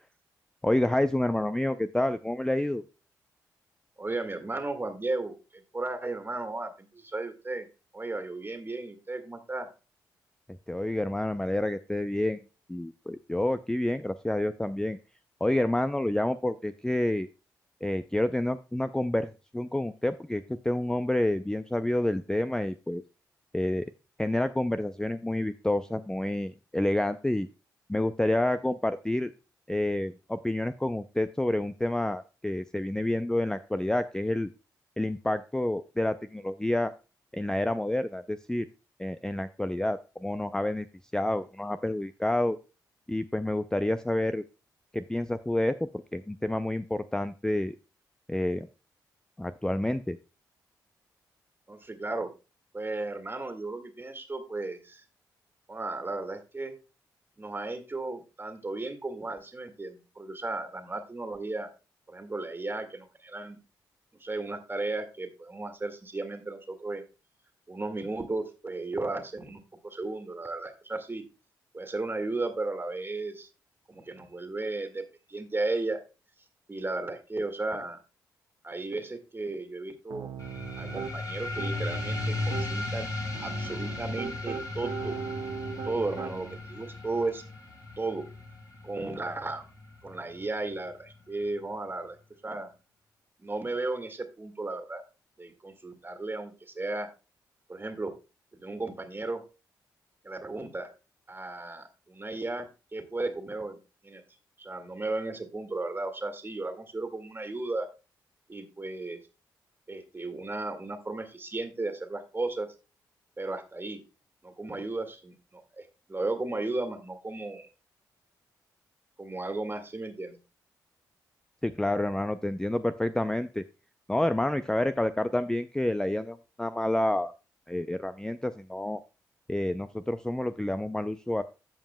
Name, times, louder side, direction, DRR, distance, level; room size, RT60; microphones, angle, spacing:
voice 1, 0.6-2.8 10.7-12.4 12.7-15.0 15.4-17.3 17.8-23.0 23.5-23.9 24.2-27.5 27.9-29.3 29.7-34.5 35.0-36.9 37.3-38.7 39.0-40.9 41.1-42.6 43.1-44.4 44.9-47.8 48.3-48.7 49.4-50.2 121.6-123.6 124.1-127.3 127.7-129.0 129.5-131.4, left 1 dB, 10° left, 11 dB, 0.4 m, -29 dB
voice 2, 4.0-7.7 7.9-9.7 51.7-52.3 52.7-55.0 55.7-56.7 57.4-61.7 62.1-63.6 64.2-67.0 67.7-71.2 71.7-73.5 73.9-75.0 75.3-76.0 76.7-78.0 78.6-80.3 80.8-83.1 83.4-85.2 85.8-87.4 88.0-88.2 88.8-89.6 90.0-92.2 92.4-92.7 93.4-95.0 95.4-97.1 97.7-98.1 98.5-99.4 100.2-100.9 101.3-103.8 104.0-104.2 104.6-107.9 108.5-109.2 109.9-112.7 113.4-114.0 114.4-117.7 119.2-120.4, right 2 dB, 25° right, 6 dB, 1.9 m, -35 dB
Piano, 80.1-81.1 81.6-82.7 83.3-86.6, right 6 dB, 70° right, 1.0 m, -38 dB
sound 1, 80.4-91.4, left 2 dB, 40° left, 2.9 m, -36 dB
16.0 x 5.3 x 2.2 m, 0.30 s
supercardioid pair, 45°, 8 cm